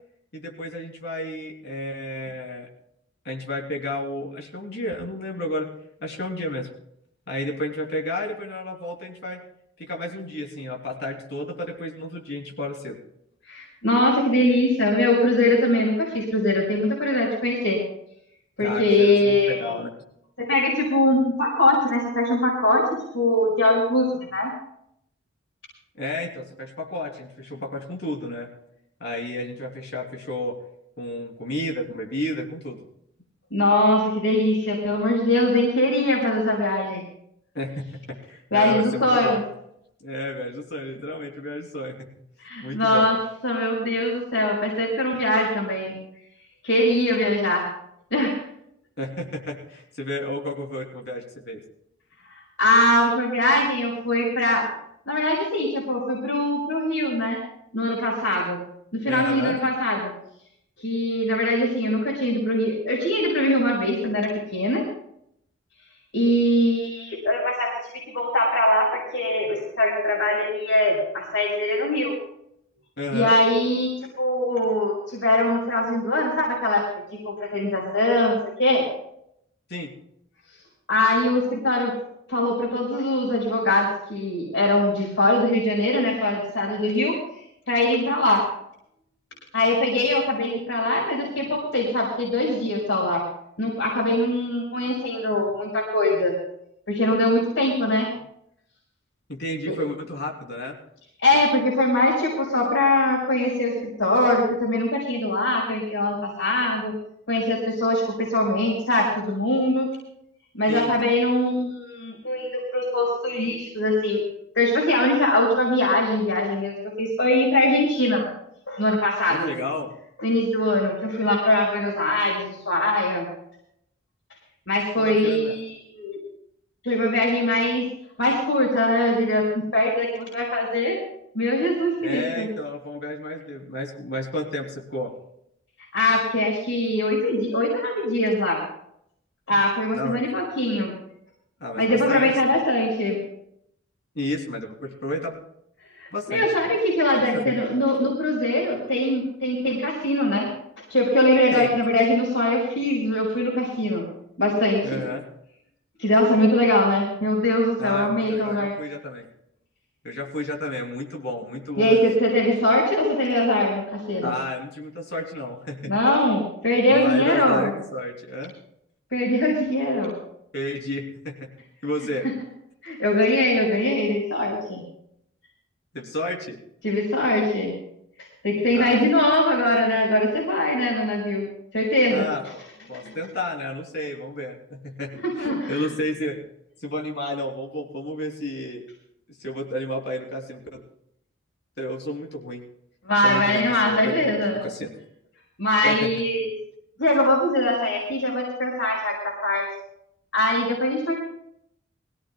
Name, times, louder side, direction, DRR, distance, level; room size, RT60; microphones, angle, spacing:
voice 1, 0.3-2.7 3.2-5.7 6.0-6.7 7.3-9.4 9.8-13.0 18.6-19.9 26.0-28.5 29.0-30.5 31.0-32.8 37.5-39.4 40.0-42.1 42.6-43.2 49.0-51.6 59.0-59.6 73.0-73.3 79.7-79.9 99.3-100.8 110.7-110.9 119.3-119.9 125.0-125.6 132.0-135.1 139.9-140.2 141.6-142.3 144.1-145.3 146.1-146.5 147.2-147.6 151.5-151.7 154.8-155.3 157.8-159.3 160.0-162.0 164.2-165.9 166.9-168.5 170.5-171.5 171.8-172.2 175.9-176.6 178.7-179.0 182.1-182.4 182.9-185.1 185.4-186.4 186.8-188.8 189.4-190.8 191.8-192.6 193.2-194.9 195.8-196.1, left 1 dB, 60° left, 1 dB, 3.1 m, -31 dB
voice 2, 13.5-17.8 18.6-19.8 20.4-22.8 23.1-24.5 33.5-37.0 38.5-39.4 42.4-43.2 43.4-46.0 46.6-47.6 48.1-48.4 52.6-54.7 55.0-57.4 57.7-58.6 58.9-60.1 60.8-64.8 66.1-67.8 68.1-72.1 73.1-73.9 74.2-76.9 77.1-78.9 80.9-81.9 82.3-87.2 87.7-88.4 89.5-93.2 93.6-96.4 96.9-98.1 99.6-99.8 101.2-106.9 107.3-109.9 110.5-114.2 114.5-118.3 118.7-119.5 120.2-123.2 124.7-126.2 126.8-127.9 128.2-129.4 129.7-131.0 131.3-132.5 135.9-138.6 139.5-140.9 141.8-143.2 146.0-150.5 150.9-154.1 154.4-155.0 156.0-158.7 161.8-164.3 165.9-167.7 169.1-170.1 172.8-174.8 176.8-177.7 178.4-181.5 181.7-182.3 183.0-183.1 185.2-185.8 193.0-194.6 195.6-196.5 197.0-199.7 200.3-201.1, left 1 dB, 85° left, -3 dB, 5.1 m, -22 dB
22.0 x 17.0 x 2.3 m, 0.71 s
head